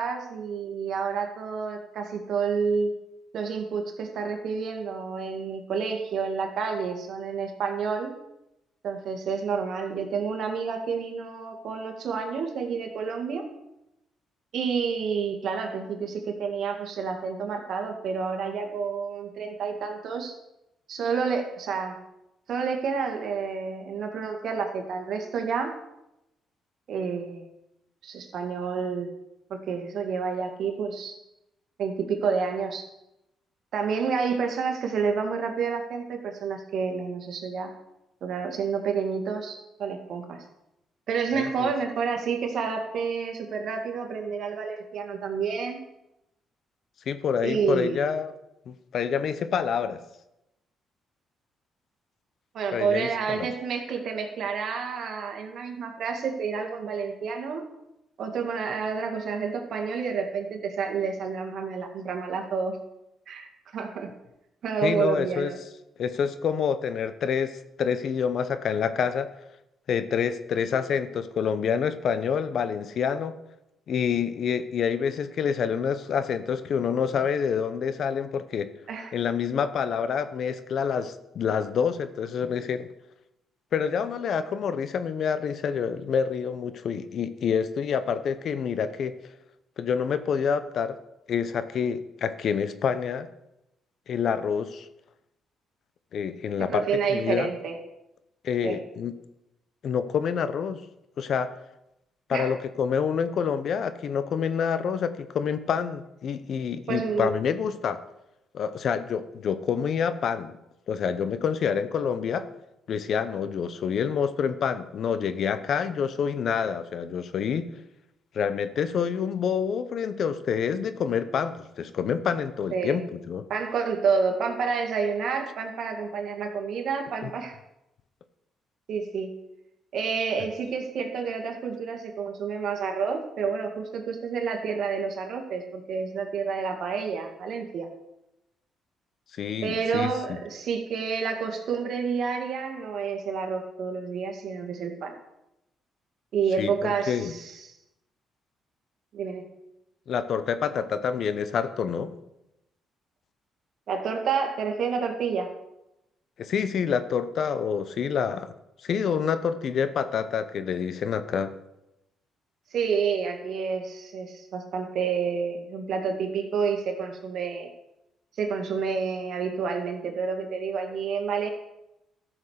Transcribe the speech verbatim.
y ahora todo, casi todos los inputs que está recibiendo en el colegio, en la calle, son en español, entonces es normal. Yo tengo una amiga que vino con ocho años de allí de Colombia y claro, al principio sí que tenía pues, el acento marcado, pero ahora ya con treinta y tantos solo le, o sea, solo le queda el, eh, el no pronunciar la Z, el resto ya eh, pues, español, porque eso lleva ya aquí pues veintipico de años. También hay personas que se les va muy rápido el acento y personas que menos, eso ya, claro, siendo pequeñitos son esponjas. Pero es mejor, mejor así, que se adapte súper rápido, aprenderá el valenciano también. Sí, por ahí, y... por ella, por ella me dice palabras. Bueno, por pobre, a veces mezcl, te mezclará en una misma frase, te dirá algo en valenciano, otro con la, otra cosa en acento español y de repente te sal, le saldrá un, ramala, un ramalazo. Sí, no, eso es, eso es como tener tres, tres idiomas acá en la casa, eh, tres, tres acentos, colombiano, español, valenciano, y, y, y hay veces que le salen unos acentos que uno no sabe de dónde salen porque en la misma palabra mezcla las, las dos, entonces uno dice, pero ya uno le da como risa, a mí me da risa, yo me río mucho y, y, y esto, y aparte que mira que pues yo no me podía adaptar, es a que aquí en España el arroz eh, en la parte de comida eh, sí. no comen arroz, o sea, para lo que come uno en Colombia, aquí no comen nada de arroz, aquí comen pan y, y, pues, y para mí me gusta, o sea, yo, yo comía pan, o sea, yo me considero en Colombia, yo decía, no, yo soy el monstruo en pan, no, llegué acá y yo soy nada, o sea, yo soy, realmente soy un bobo frente a ustedes de comer pan, pues ustedes comen pan en todo el sí. tiempo. Yo... Pan con todo, pan para desayunar, pan para acompañar la comida, pan para... Sí, sí. Eh, sí que es cierto que en otras culturas se consume más arroz, pero bueno, justo tú estás en la tierra de los arroces, porque es la tierra de la paella, Valencia. Sí, pero sí, sí. sí que la costumbre diaria no es el arroz todos los días, sino que es el pan. Y sí, épocas... Porque... Dime. La torta de patata también es harto, ¿no? ¿La torta? ¿Te refieres a la tortilla? Sí, sí, la torta o sí, la... Sí, o una tortilla de patata que le dicen acá. Sí, aquí es, es bastante un plato típico y se consume, se consume habitualmente. Pero lo que te digo, allí en Valencia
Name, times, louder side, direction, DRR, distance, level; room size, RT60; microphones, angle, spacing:
voice 1, 0.0-2.9 3.3-8.1 8.8-13.5 14.5-20.3 20.9-22.0 22.5-25.7 26.9-27.4 28.0-29.1 29.5-31.2 31.8-32.9 33.7-37.7 38.2-40.4 41.1-45.8 47.4-48.0 52.5-57.7 58.2-62.8 63.3-64.1 64.6-65.6 78.9-79.1 96.7-97.8 98.6-98.8 102.3-102.5 106.9-107.3 122.7-123.0 123.5-127.5 128.9-129.3 129.9-137.9 139.6-145.2 146.3-147.6 149.1-149.5 153.9-155.5 162.7-167.7 168.4-171.5, right 5 dB, 65° right, 4 dB, 2.1 m, -29 dB
voice 2, 41.3-41.7 47.1-48.3 48.7-50.0 52.7-53.5 64.8-65.5 66.0-69.3 69.9-73.4 73.9-78.7 79.1-82.9 83.7-89.1 89.8-91.0 91.3-93.3 94.1-94.9 96.1-97.5 98.4-99.1 99.8-100.8 101.2-101.5 102.3-108.0 108.5-110.5 110.9-112.5 112.9-117.7 118.3-123.4 127.2-127.3 139.4-140.4 146.6-147.3 150.1-152.1 156.4-158.5 158.8-161.5, left 7 dB, 65° left, 12 dB, 0.9 m, -27 dB
13.5 x 6.3 x 6.6 m, 0.88 s
cardioid pair, 90°, 0 cm